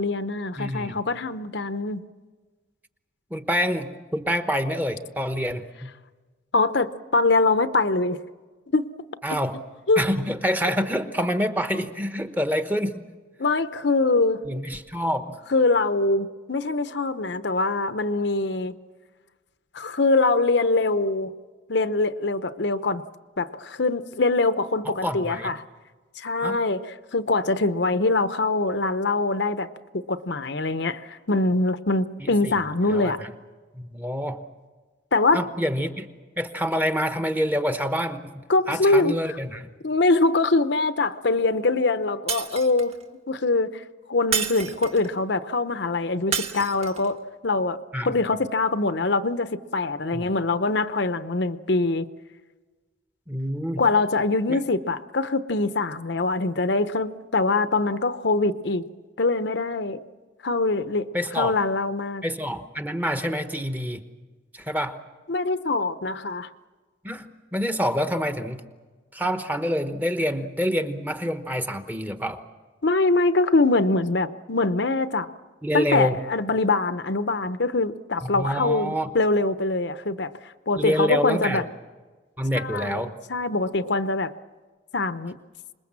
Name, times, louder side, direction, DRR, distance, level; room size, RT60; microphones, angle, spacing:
voice 1, 0.0-2.0 6.5-8.2 8.7-8.8 9.9-10.0 13.4-14.4 15.5-18.7 19.7-21.3 21.7-23.0 23.4-25.6 26.2-29.7 29.9-33.2 35.1-35.5 38.5-39.4 39.8-42.9 43.3-43.8 44.1-47.8 48.0-52.1 53.8-58.9 59.2-60.0 60.4-61.1 61.3-62.2 65.3-66.5 72.8-75.3 75.7-81.6 82.5-83.0 83.3-84.3 84.9-85.4, left 3 dB, 65° left, 11 dB, 0.8 m, -23 dB
voice 2, 0.6-1.0 3.3-5.7 9.2-9.6 10.0-13.0 14.4-15.4 24.8-25.5 26.4-26.6 32.2-32.6 32.9-33.3 33.7-34.4 35.3-36.1 36.4-39.7 47.9-48.1 50.1-50.3 53.3-53.8 54.5-54.6 61.1-61.5 62.2-64.0 64.5-65.0 67.0-68.6 69.1-72.4 75.6-76.2 78.2-79.1 80.8-81.6 82.4-83.1, equal, 10° right, 8 dB, 1.0 m, -27 dB
Shatter, 42.3-43.0 44.3-45.1 46.3-47.1, right 7 dB, 35° right, 1.4 m, -29 dB
26.5 x 21.0 x 7.4 m, 1.3 s
head